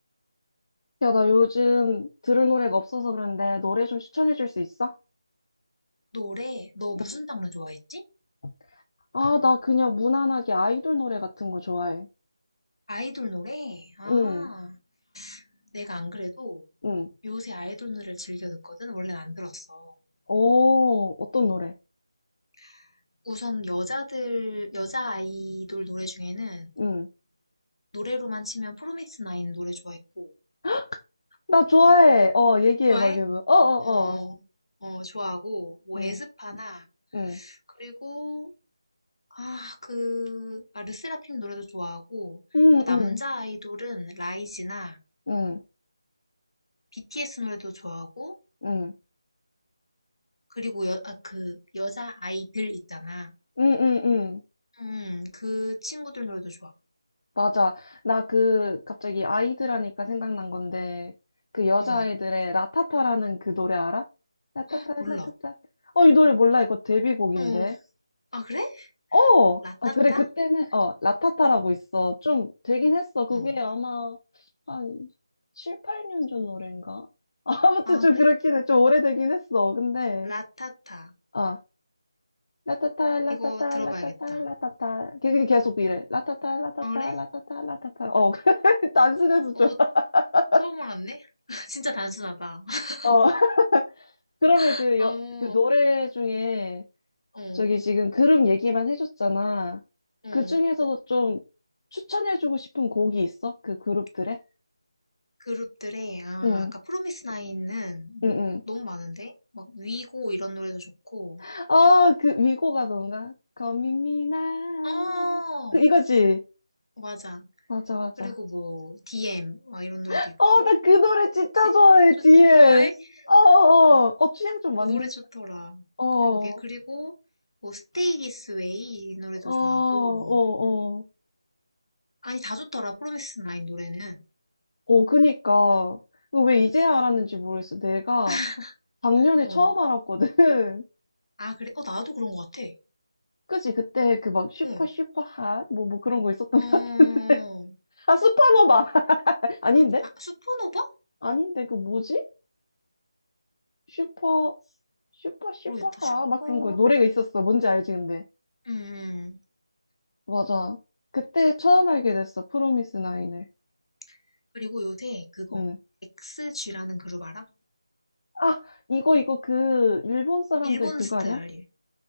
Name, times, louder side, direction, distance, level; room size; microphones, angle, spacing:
voice 1, 1.0-4.9 9.1-12.1 14.1-14.5 16.8-17.1 20.3-21.7 26.8-27.1 30.6-30.8 31.5-34.2 35.9-36.2 37.1-37.4 42.5-43.2 45.3-45.6 48.6-48.9 53.6-54.4 57.4-61.1 61.5-64.1 64.6-65.2 66.0-67.7 69.1-74.2 74.7-75.1 75.6-77.1 77.5-80.3 81.3-81.6 82.7-87.3 87.5-90.6 93.0-93.9 94.4-95.1 95.4-96.8 97.5-99.8 100.3-101.4 101.9-104.4 106.4-106.7 108.2-108.6 111.4-113.3 113.6-115.4 115.7-116.4 117.7-118.3 120.1-122.9 123.3-125.1 126.0-126.6 129.4-131.0 134.9-136.0 136.3-138.4 139.0-140.8 143.5-144.7 145.2-147.4 148.1-150.1 151.2-152.2 153.9-154.5 155.2-158.2 160.3-160.8 161.1-163.4 165.5-165.8 168.4-168.6 168.9-171.4, left 3 dB, 55° left, 0.4 m, -21 dB
voice 2, 6.1-8.0 12.9-14.8 15.1-15.4 15.7-16.6 17.2-19.9 22.6-22.9 23.2-26.7 27.9-30.3 32.9-33.2 33.8-34.4 34.8-36.9 37.1-38.5 39.3-42.4 42.8-45.0 46.9-48.3 50.5-53.3 54.8-56.7 61.8-62.1 64.7-65.3 67.4-67.8 68.3-68.9 69.6-70.2 73.3-73.6 77.9-78.3 80.2-81.1 83.3-84.4 86.8-87.2 89.5-89.8 90.6-93.1 94.6-95.6 97.3-97.7 100.2-100.6 105.4-111.4 114.8-115.9 117.0-117.4 118.2-120.7 122.6-122.9 124.8-125.8 126.2-127.1 127.6-130.4 132.2-134.2 138.3-138.7 139.4-139.8 141.4-142.7 144.6-144.9 146.5-147.7 149.8-149.9 150.2-150.9 155.7-156.1 156.4-156.8 158.6-159.4 164.1-164.2 164.5-165.6 166.2-167.4 170.6-171.6, left 1 dB, 75° left, 1.3 m, -33 dB
5.9 x 2.2 x 3.5 m
figure-of-eight pair, 160°, 3 cm